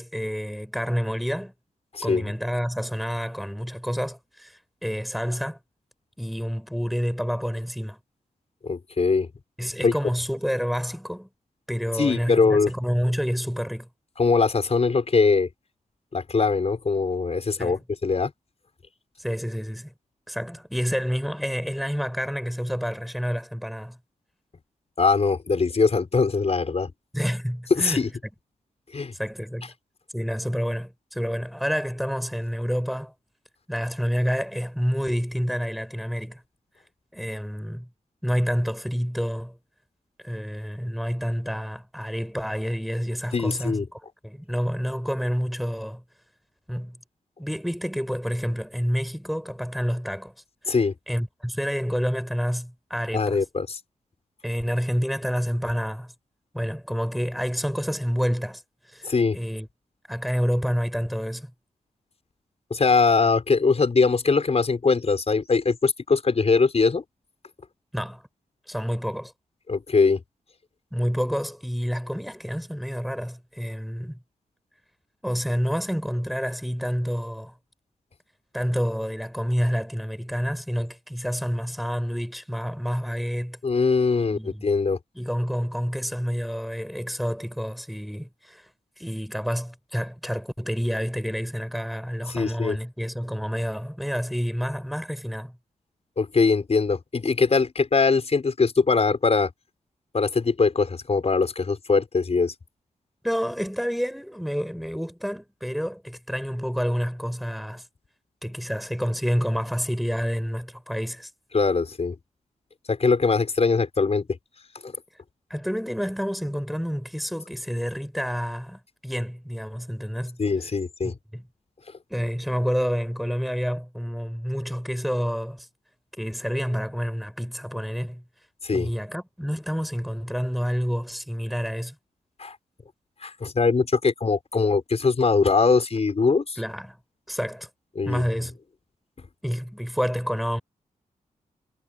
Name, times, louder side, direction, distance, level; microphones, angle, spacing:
voice 1, 0.0-1.5 2.0-5.6 6.2-8.0 9.6-11.3 11.7-13.9 17.6-17.8 19.2-19.9 20.3-24.0 27.1-28.1 29.1-29.7 30.1-33.1 33.7-36.4 37.1-37.9 38.2-39.6 40.2-46.0 46.7-47.0 47.4-50.3 50.6-50.7 51.1-53.4 54.4-56.1 56.5-58.6 58.9-59.7 60.1-61.5 67.9-68.2 68.7-69.3 70.9-74.2 75.2-77.5 78.5-83.6 84.2-84.6 85.1-88.7 89.0-95.6 103.2-107.8 108.4-111.3 115.5-120.4 121.0-121.4 122.1-125.7 126.2-128.2 128.7-132.0 136.6-137.0 137.3-137.7 138.0-138.6 139.4-140.6, equal, ahead, 6.2 m, -28 dB
voice 2, 1.9-2.3 8.6-9.3 9.8-9.9 12.0-12.7 14.2-15.5 16.1-18.3 25.0-26.9 27.8-28.1 28.9-29.1 43.3-43.9 50.7-50.9 53.1-53.8 59.0-59.4 62.7-67.0 69.7-70.2 83.6-85.0 92.3-92.8 96.2-99.5 100.1-102.5 111.5-112.1 112.9-114.2 114.8-114.9 120.4-121.1 128.6-128.9 132.4-132.6 133.2-136.6 138.0-138.2, left 4 dB, 50° left, 6.0 m, -22 dB
cardioid pair, 85°, 14 cm